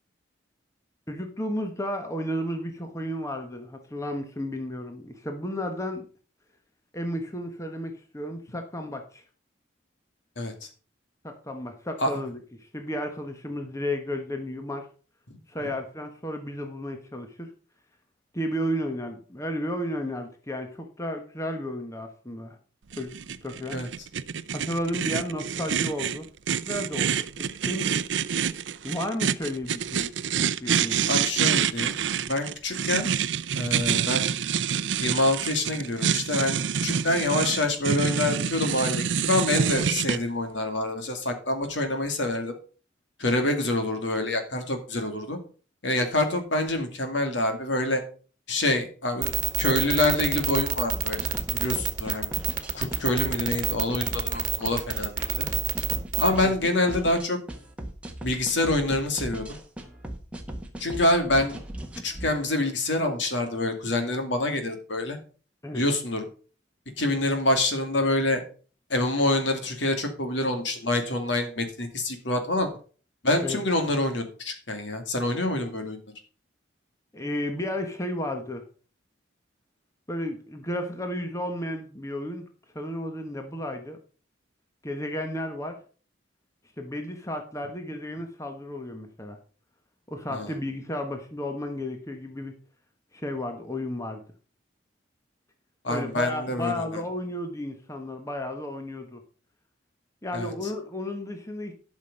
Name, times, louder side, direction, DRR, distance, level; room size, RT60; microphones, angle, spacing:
voice 1, 1.1-6.1 6.9-9.2 11.2-12.4 12.7-14.9 15.5-17.5 18.3-22.6 22.9-23.1 23.4-23.8 24.5-26.3 26.6-27.9 28.8-30.1 30.6-31.0 56.4-56.5 65.6-65.8 73.4-73.6 77.1-78.6 80.1-82.5 82.7-84.0 84.8-85.8 86.8-89.4 90.1-92.6 93.1-94.2 95.9-99.2 100.2-101.7, left 1 dB, 15° left, 5 dB, 1.2 m, -33 dB
sound 1, 22.9-40.2, right 8 dB, 70° right, 0.5 m, -27 dB
voice 2, 31.1-32.0 32.3-33.1 33.5-34.3 35.0-42.5 43.2-45.4 45.8-48.0 48.5-51.3 51.6-52.3 52.7-55.1 55.4-55.5 56.2-57.4 58.2-59.5 60.8-61.6 62.0-65.2 65.7-66.2 67.0-68.4 68.9-72.7 73.2-76.0 90.3-90.5 95.8-97.0 100.3-100.5, left 1 dB, 70° left, 5 dB, 2.4 m, -26 dB
sound 2, 49.2-56.3, right 9 dB, 45° right, 1.6 m, -27 dB
sound 3, 50.9-62.3, right 1 dB, 5° right, 1.4 m, -38 dB
12.0 x 6.3 x 5.4 m, 0.39 s
head